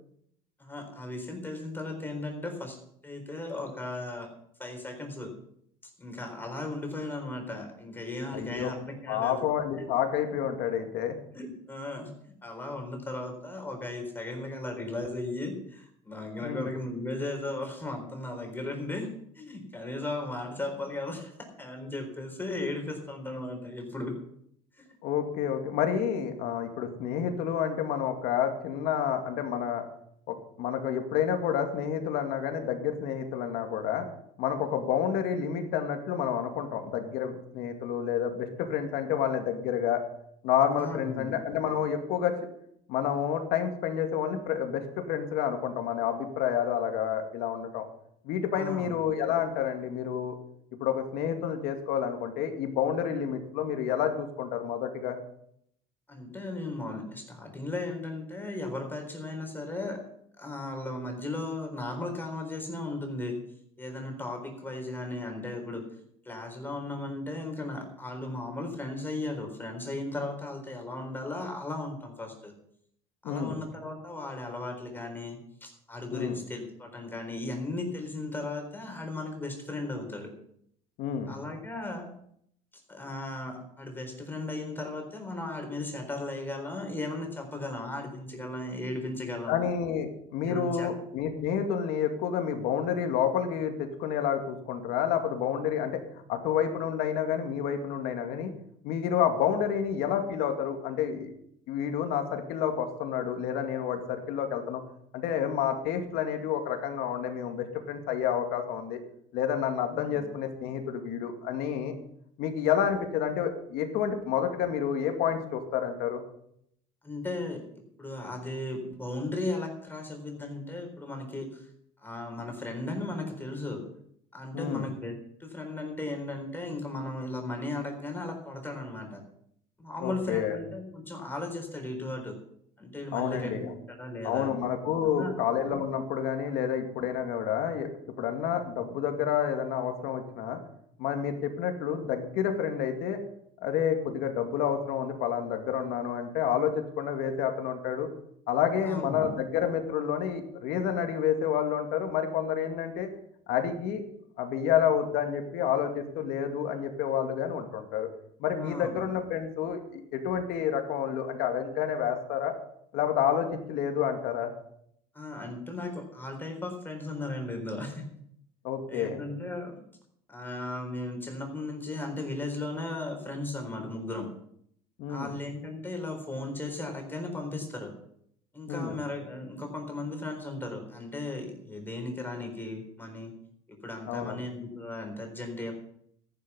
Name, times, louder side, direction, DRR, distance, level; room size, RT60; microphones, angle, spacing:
voice 1, 0.6-2.8 3.0-4.3 4.6-5.3 5.8-9.4 9.8-9.9 11.3-19.1 19.4-21.3 21.6-24.1 24.8-24.9 40.8-41.3 48.5-49.0 56.1-60.0 60.4-63.4 63.8-65.8 66.2-72.5 73.2-80.3 81.3-82.1 82.9-89.6 90.4-90.9 109.9-110.3 117.0-117.6 118.0-121.7 122.0-123.8 124.3-125.1 125.4-129.2 129.8-132.3 132.8-134.5 135.0-135.4 136.5-136.7 148.8-149.3 158.6-159.1 165.1-168.1 168.9-169.8 170.3-174.3 175.1-177.9 178.5-183.3 183.7-185.7, left 2 dB, 10° left, 3 dB, 4.1 m, -36 dB
voice 2, 8.3-8.7 9.1-11.2 16.4-16.7 25.0-29.8 30.3-34.1 34.4-40.0 40.4-42.3 42.9-47.8 48.2-50.4 50.8-55.2 73.2-73.6 76.1-76.4 81.0-81.4 89.5-96.0 96.3-98.5 98.8-101.3 101.7-104.8 105.1-109.0 109.3-111.9 112.4-116.2 124.5-124.9 130.0-130.6 133.1-133.7 134.2-137.9 138.2-140.6 141.0-143.2 143.6-148.1 148.5-153.1 153.5-154.0 154.4-158.1 158.4-162.5 162.9-164.5 168.6-169.2 175.0-175.3 178.7-179.0 184.1-184.4, left 9 dB, 70° left, 5 dB, 2.4 m, -29 dB
14.0 x 10.5 x 5.7 m, 0.71 s
cardioid pair, 120°, 16 cm